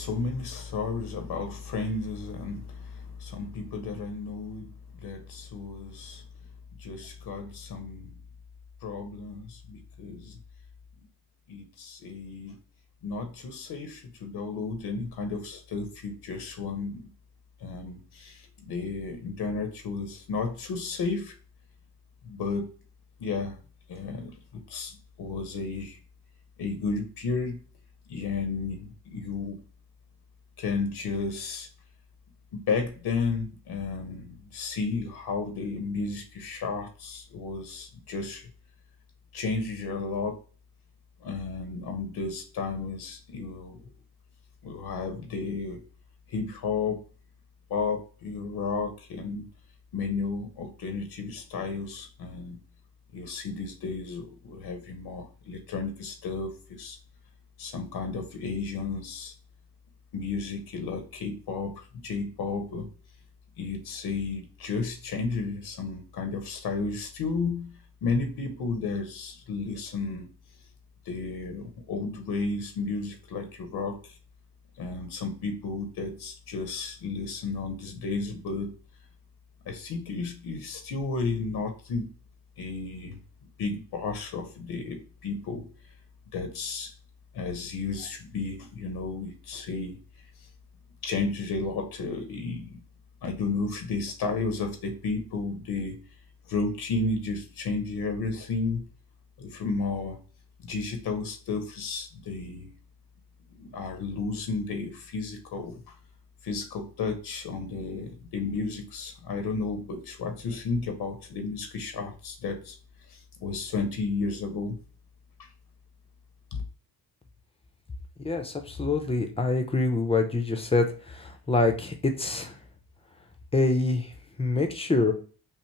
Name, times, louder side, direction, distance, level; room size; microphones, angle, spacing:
voice 1, 0.0-6.2 6.8-8.1 8.8-10.4 11.5-12.6 13.0-17.1 17.6-21.3 22.2-22.7 23.2-23.6 23.9-26.0 26.6-27.6 28.1-29.6 30.6-31.7 32.5-38.5 39.3-40.4 41.2-43.9 44.6-45.8 46.3-47.0 47.7-49.5 49.9-52.6 53.1-57.0 57.6-59.3 60.1-62.9 63.6-70.3 71.1-74.2 74.8-78.7 79.7-82.1 82.6-83.2 83.6-85.7 86.3-86.9 87.3-90.0 91.0-92.8 93.2-96.0 96.5-98.9 99.4-100.2 100.6-102.7 103.5-106.0 106.4-112.8 113.1-114.8 115.4-115.5 116.5-116.6, left 4 dB, 70° left, 0.9 m, -33 dB
voice 2, 118.2-122.6 123.5-124.1 124.4-125.1, left 3 dB, 15° left, 0.6 m, -25 dB
5.6 x 2.0 x 3.1 m
wide cardioid pair, 145°, 40 cm